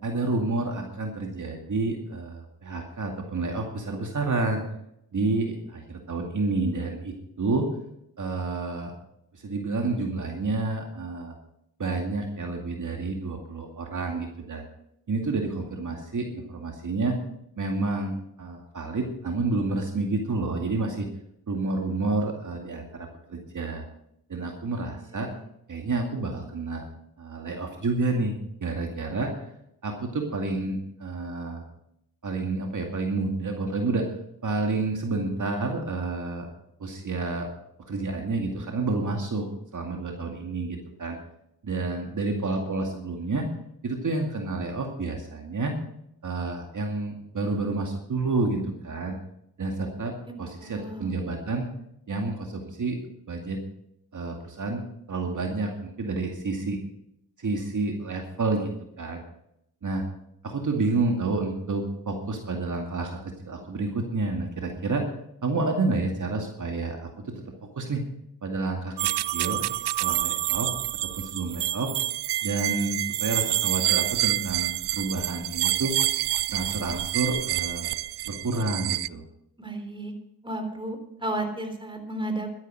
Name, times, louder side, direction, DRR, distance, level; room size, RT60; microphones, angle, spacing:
voice 1, 0.0-4.6 5.1-7.7 8.2-8.9 9.3-11.4 11.8-14.6 15.1-17.2 17.6-21.1 21.5-23.8 24.3-25.3 25.7-26.8 27.2-28.4 28.6-29.3 29.8-31.6 32.2-34.1 34.4-36.5 36.8-37.5 37.9-39.5 39.7-41.2 41.6-43.5 43.8-45.8 46.2-49.2 49.6-51.7 52.1-53.0 53.3-53.6 54.1-54.8 55.1-56.8 57.4-59.2 59.8-60.0 60.4-65.0 65.4-67.4 67.8-68.0 68.4-70.7 71.0-71.9 72.4-76.0 76.5-77.9 78.3-79.2, right 3 dB, 50° right, 2 dB, 2.3 m, -29 dB
voice 2, 50.6-51.2 79.6-80.1 80.4-82.5, right 1 dB, 10° right, 5 dB, 3.6 m, -33 dB
sound 1, 69.0-79.1, right 15 dB, 80° right, 0.5 m, -28 dB
12.5 x 10.5 x 6.3 m, 0.77 s
cardioid pair, 65°, 40 cm